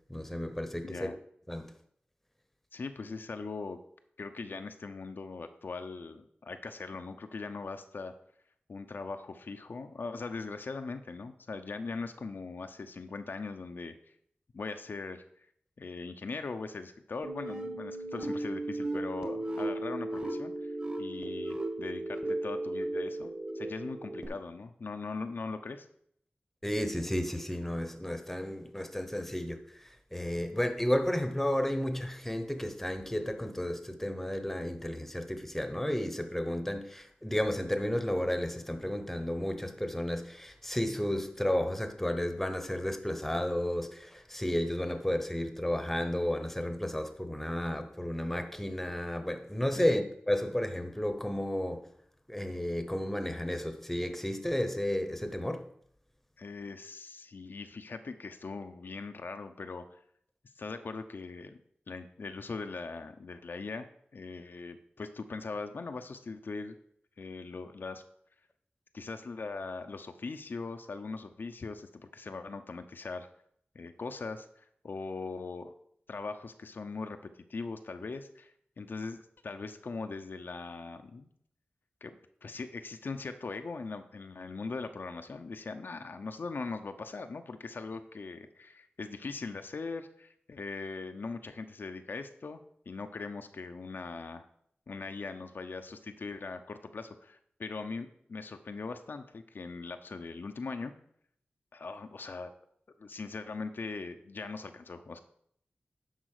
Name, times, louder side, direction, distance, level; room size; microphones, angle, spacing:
voice 1, 0.1-1.1 1.5-1.7 26.6-51.9 52.3-55.6, left 1 dB, 5° left, 0.9 m, -32 dB
voice 2, 0.8-1.2 2.7-3.8 4.2-8.1 8.7-13.9 14.5-15.5 15.8-25.9 49.6-49.9 56.4-59.8 60.6-61.6 61.9-63.9 64.1-66.8 67.2-68.0 68.9-73.3 73.7-74.5 74.8-75.7 76.1-81.3 82.0-82.1 82.4-92.6 92.9-94.4 94.9-100.9 101.7-102.5 103.0-105.2, left 4 dB, 65° left, 0.6 m, -40 dB
sound 1, 17.2-24.3, right 1 dB, 30° right, 1.5 m, -35 dB
10.5 x 4.1 x 6.5 m
wide cardioid pair, 95°, 4 cm